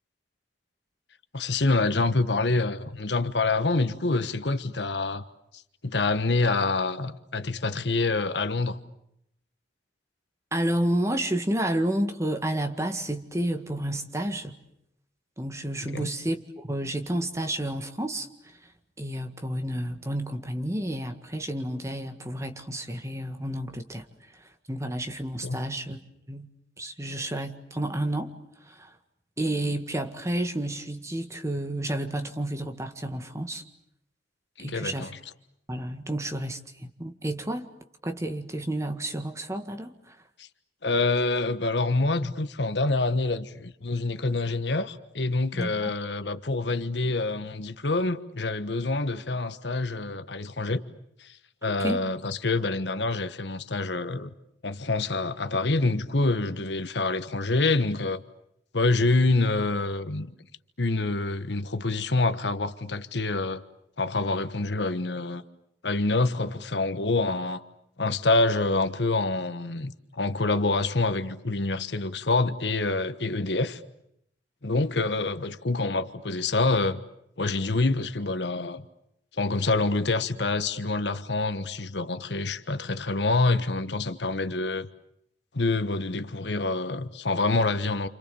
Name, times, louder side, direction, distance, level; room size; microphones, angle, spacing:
voice 1, 1.3-5.3 5.8-8.8 15.8-16.1 25.4-25.6 34.6-35.1 40.4-40.5 40.8-50.8 51.2-51.4 51.6-54.3 54.6-58.2 58.7-60.3 60.8-63.6 64.0-65.4 65.8-67.6 68.0-73.8 74.6-77.0 77.4-78.8 79.4-84.9 85.5-88.1, left 3 dB, 75° left, 1.4 m, -26 dB
voice 2, 10.5-14.6 15.4-18.3 19.0-24.1 24.7-26.0 26.3-26.5 26.8-28.3 28.7-28.9 29.4-33.6 34.6-35.1 35.7-37.7 38.0-40.2 45.5-45.9 51.7-52.0, right 1 dB, 15° right, 1.9 m, -30 dB
28.5 x 27.0 x 7.1 m
head